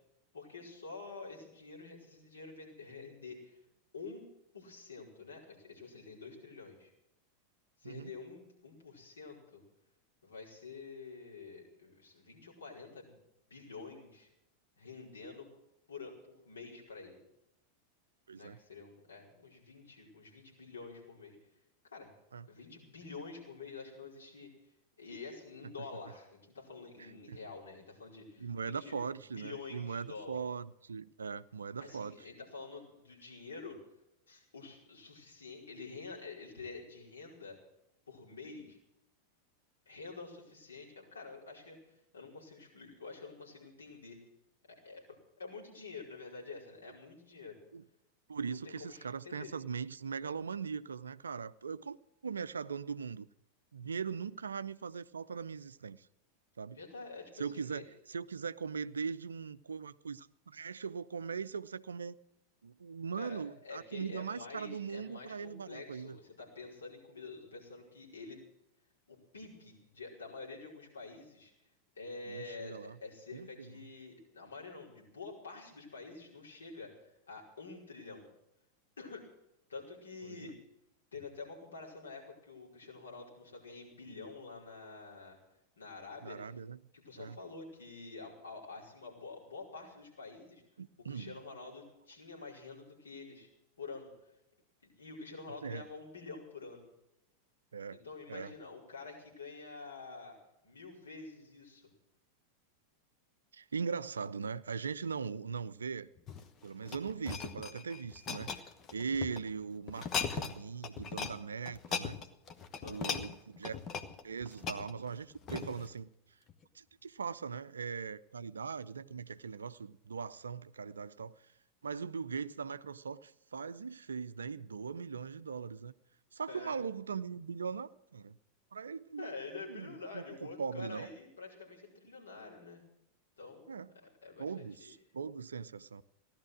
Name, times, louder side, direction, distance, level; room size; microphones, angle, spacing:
voice 1, 0.3-3.6 3.9-6.9 7.8-9.6 10.2-13.2 13.5-14.3 14.8-15.5 15.9-17.2 18.3-21.4 21.8-22.1 22.5-24.5 25.0-30.4 31.8-33.8 34.3-37.6 38.1-38.8 39.8-44.2 44.7-45.0 45.4-47.6 48.5-49.5 56.7-57.8 63.1-68.4 69.1-71.5 71.9-78.3 79.0-79.3 79.7-80.6 81.1-85.4 85.8-86.6 86.9-90.6 91.1-93.5 93.8-94.1 94.8-96.8 97.9-100.4 100.6-101.9 112.8-113.2 126.5-126.8 129.2-132.8 133.4-134.9, left 4 dB, 75° left, 4.9 m, -48 dB
voice 2, 18.3-18.6 22.3-22.5 27.3-27.4 28.4-32.2 47.7-47.8 48.3-52.0 52.2-53.3 53.7-56.1 56.6-56.8 57.4-62.2 62.6-66.2 72.3-73.0 73.3-73.5 80.2-80.5 86.2-86.8 87.2-87.4 90.8-91.3 95.6-95.8 97.7-98.0 98.3-98.5 103.5-106.1 106.6-108.6 108.9-112.2 112.8-113.8 114.2-116.1 116.7-121.3 121.8-125.9 126.3-128.4 128.7-129.3 129.7-130.2 130.6-131.1 133.7-133.9 134.4-136.0, right 6 dB, 70° right, 0.5 m, -40 dB
sound 1, 106.2-109.4 109.9-110.6 110.8-111.3 111.6-115.9 116.5-116.6, left 6 dB, 30° left, 1.2 m, -39 dB
17.0 x 12.0 x 6.2 m
figure-of-eight pair, 90°, 0 cm